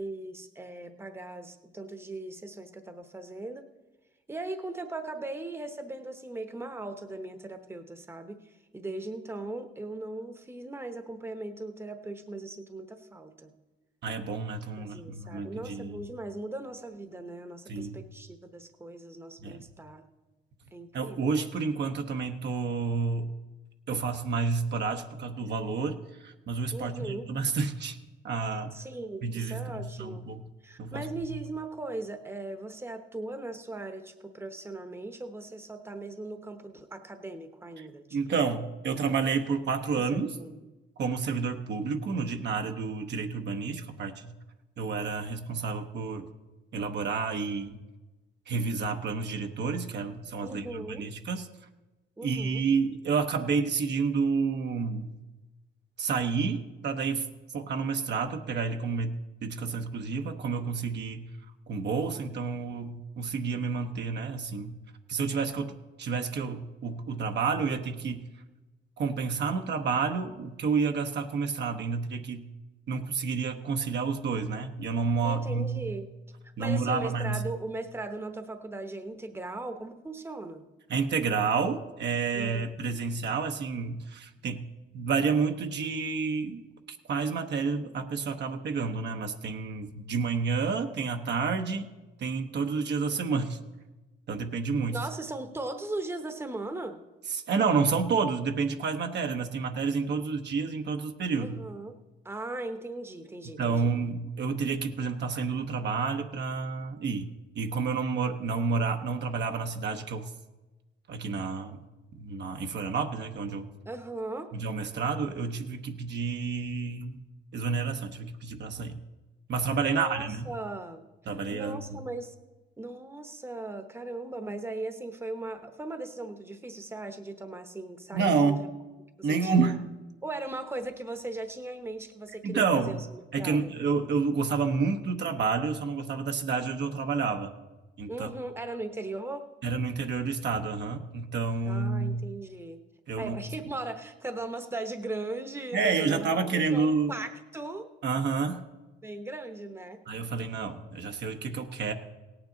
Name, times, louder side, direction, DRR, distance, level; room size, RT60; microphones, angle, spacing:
voice 1, 0.0-3.7 4.3-13.5 14.8-20.1 20.7-21.3 26.7-27.3 28.7-30.2 30.6-38.0 38.3-38.4 40.0-40.6 50.4-51.1 52.2-52.7 75.2-76.1 76.6-80.7 82.3-82.8 94.9-97.0 101.4-102.0 102.2-103.9 113.8-114.5 119.9-121.0 121.5-122.3 122.8-128.6 129.2-129.7 130.2-133.0 133.4-133.7 138.1-139.5 141.7-142.8 143.2-147.9 149.0-150.1, right 2 dB, 10° right, 8 dB, 0.9 m, -38 dB
voice 2, 14.0-16.1 17.7-18.0 19.4-19.6 20.9-23.3 23.9-28.0 28.2-28.8 29.2-30.4 30.8-31.1 38.1-40.3 41.0-44.3 44.8-46.3 46.7-47.8 48.5-51.5 52.2-55.2 56.0-57.3 57.5-59.2 59.4-61.3 61.7-64.8 65.1-68.3 69.0-72.5 72.9-75.9 76.6-77.4 80.9-84.7 84.9-86.6 86.9-91.9 92.2-93.6 94.3-95.0 97.3-101.6 103.6-107.3 107.5-110.3 111.1-111.8 112.1-113.7 114.5-117.2 117.5-119.0 119.5-120.4 121.3-122.0 128.1-128.7 129.2-129.9 132.4-133.0 133.3-137.5 138.0-138.3 139.6-142.2 143.1-143.4 145.7-147.1 148.0-148.6 150.1-151.9, right 5 dB, 60° right, 6 dB, 0.9 m, -30 dB
17.5 x 8.9 x 3.9 m, 1.1 s
cardioid pair, 90°, 20 cm